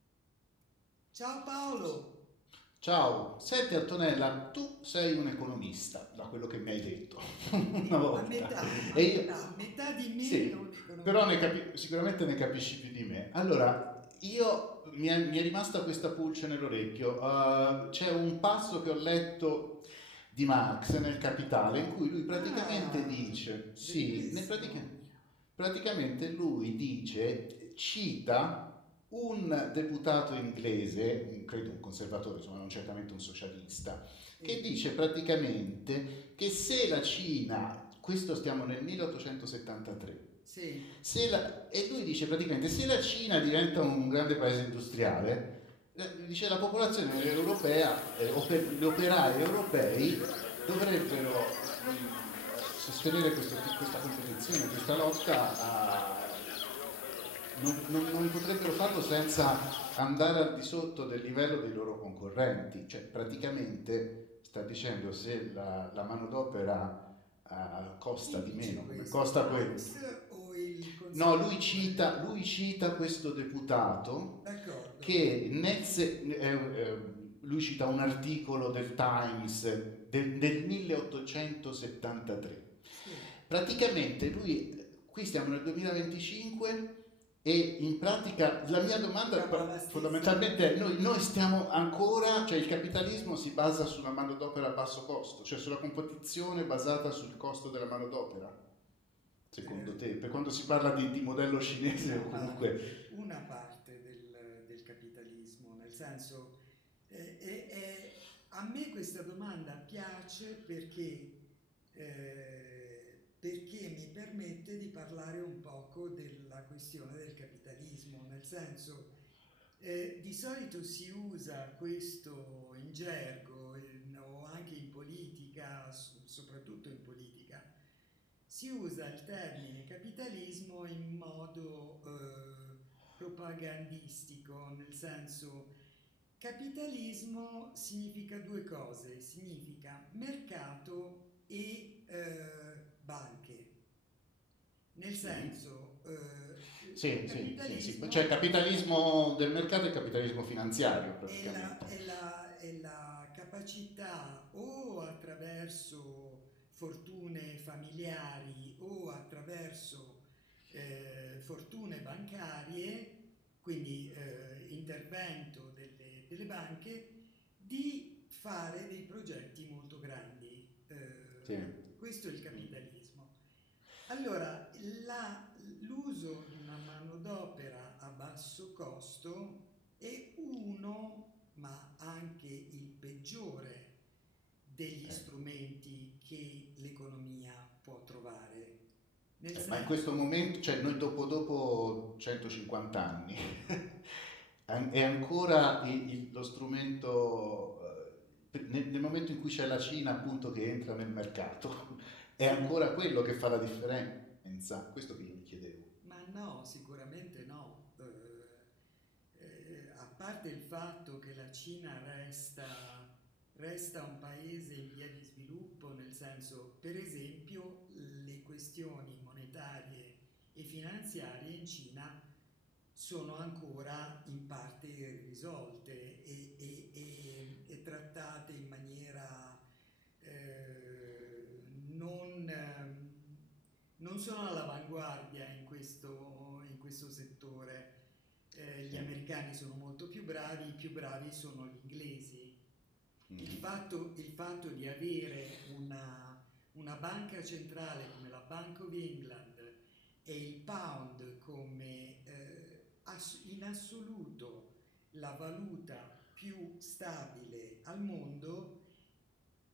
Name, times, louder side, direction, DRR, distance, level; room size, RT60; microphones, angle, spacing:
voice 1, 1.1-2.1 7.8-11.2 22.3-23.4 23.8-24.9 34.4-34.6 40.5-40.9 68.3-71.3 71.6-72.0 74.4-75.2 82.9-83.3 89.4-90.4 99.6-100.2 101.8-106.8 107.1-111.3 111.9-119.3 119.8-127.6 128.5-132.8 133.2-136.0 136.4-141.2 141.5-143.7 144.9-148.3 151.3-156.4 156.7-163.1 163.6-167.1 167.3-173.3 174.1-179.6 180.0-181.2 181.6-183.9 184.7-188.7 189.4-189.9 190.2-190.3 202.5-202.7 206.0-208.7 209.3-213.1 213.5-220.1 220.5-222.2 223.0-229.9 230.2-233.5 234.0-237.9 238.5-242.5 243.4-246.4 246.7-254.6 255.1-256.1 256.4-259.2, right 1 dB, 20° right, 4 dB, 1.1 m, -47 dB
voice 2, 2.8-9.2 10.3-10.5 11.1-13.7 14.2-14.6 14.9-19.6 19.8-24.8 25.6-28.6 29.1-37.7 38.0-40.2 41.0-41.4 41.7-45.4 45.9-50.2 50.7-56.5 57.5-64.0 64.5-66.9 67.5-68.8 69.1-69.8 71.1-74.3 75.0-82.6 82.8-84.6 85.1-86.8 87.4-89.4 90.0-95.9 96.2-98.5 99.5-103.1 145.2-145.5 146.7-151.1 151.4-151.7 171.5-171.7 172.5-172.6 173.9-174.1 176.8-176.9 189.7-193.8 194.0-194.4 194.7-198.1 198.5-204.1 204.4-205.8 212.7-212.8 238.9-239.0 243.3-243.6, left 1 dB, 30° left, 3 dB, 1.2 m, -34 dB
sound 1, 47.1-60.0, left 10 dB, 90° left, 0.3 m, -40 dB
10.0 x 4.2 x 6.5 m, 0.80 s
head